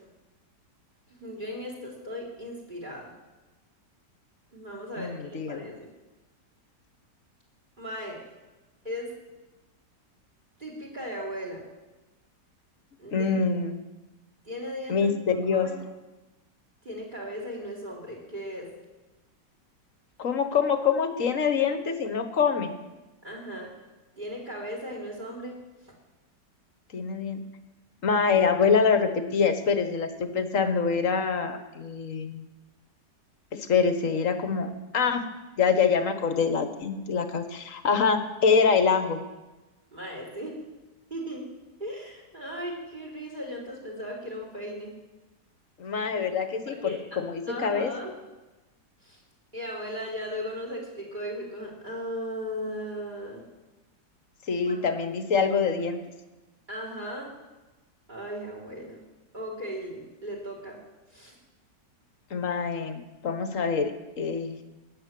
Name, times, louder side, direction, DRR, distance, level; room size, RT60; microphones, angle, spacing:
voice 1, 1.2-3.1 4.5-5.9 7.8-8.2 8.8-9.1 10.6-11.6 13.0-13.3 14.4-15.1 15.5-15.8 16.8-18.7 23.2-23.7 24.2-25.5 25.8-25.9 39.9-40.6 41.1-41.4 41.8-44.9 46.7-47.0 47.5-48.1 49.0-49.2 49.5-53.4 54.6-54.9 56.7-57.3 58.1-59.0 59.3-60.8 61.1-61.3, equal, 25° right, -1 dB, 3.9 m, -37 dB
voice 2, 5.0-5.6 13.1-13.8 14.9-15.7 20.2-22.7 26.9-27.4 28.0-32.5 33.5-35.2 35.6-39.2 45.8-47.9 54.5-56.0 62.3-64.6, left 5 dB, 50° left, 9 dB, 1.4 m, -25 dB
16.0 x 9.8 x 7.6 m, 1.1 s
omnidirectional pair, 1.9 m